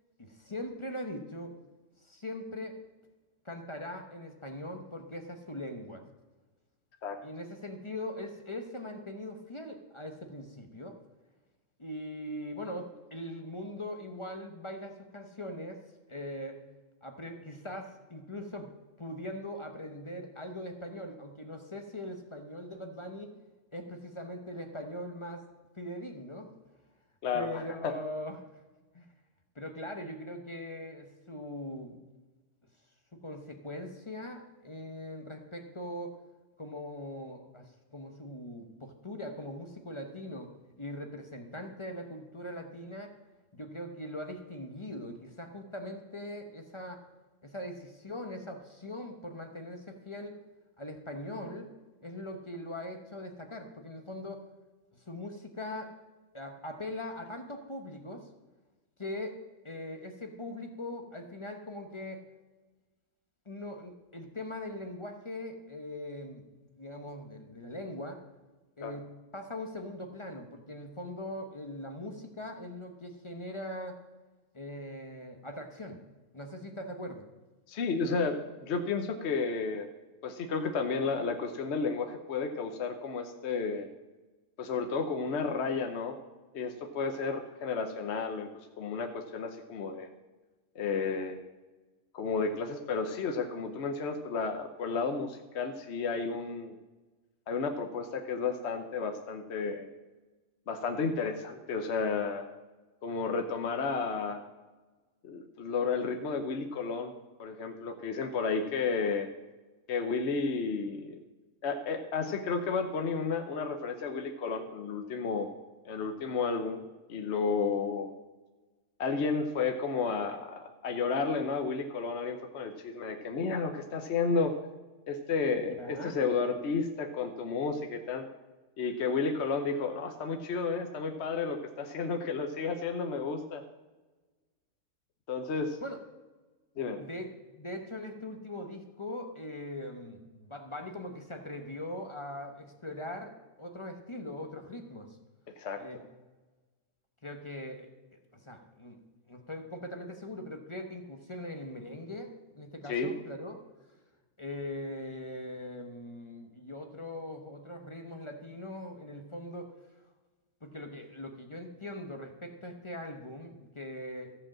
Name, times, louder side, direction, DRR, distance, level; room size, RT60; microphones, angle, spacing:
voice 1, 0.2-1.6 2.0-2.8 3.4-6.0 7.2-11.0 11.8-15.8 16.1-16.6 17.0-18.7 19.0-23.3 23.7-25.5 25.7-26.5 27.3-28.4 28.9-29.1 29.5-32.0 33.1-36.1 36.6-43.1 43.5-47.0 47.4-50.4 50.8-51.7 52.0-54.4 54.9-55.9 56.3-58.3 59.0-59.4 59.6-62.3 63.5-66.4 66.8-68.2 68.8-74.0 74.5-76.0 76.3-77.3 125.6-126.1 135.8-136.0 137.0-137.3 137.6-145.2 145.8-146.0 147.2-149.0 149.3-153.6 154.4-159.7 160.6-164.3, left 1 dB, 25° left, 4 dB, 0.8 m, -41 dB
voice 2, 27.2-27.9 68.8-68.9 77.7-79.9 80.2-83.9 84.6-86.2 86.5-88.5 88.8-90.1 90.7-91.4 92.1-96.8 97.5-99.9 100.7-102.5 103.0-104.4 105.2-109.3 109.9-111.2 111.6-115.5 115.8-116.8 117.1-118.1 119.0-124.5 125.1-128.3 128.8-133.6 135.3-135.8 136.8-137.0 145.6-146.0 152.9-153.1, left 4 dB, 55° left, 5 dB, 1.0 m, -32 dB
14.0 x 5.1 x 7.3 m, 1.2 s
omnidirectional pair, 1.5 m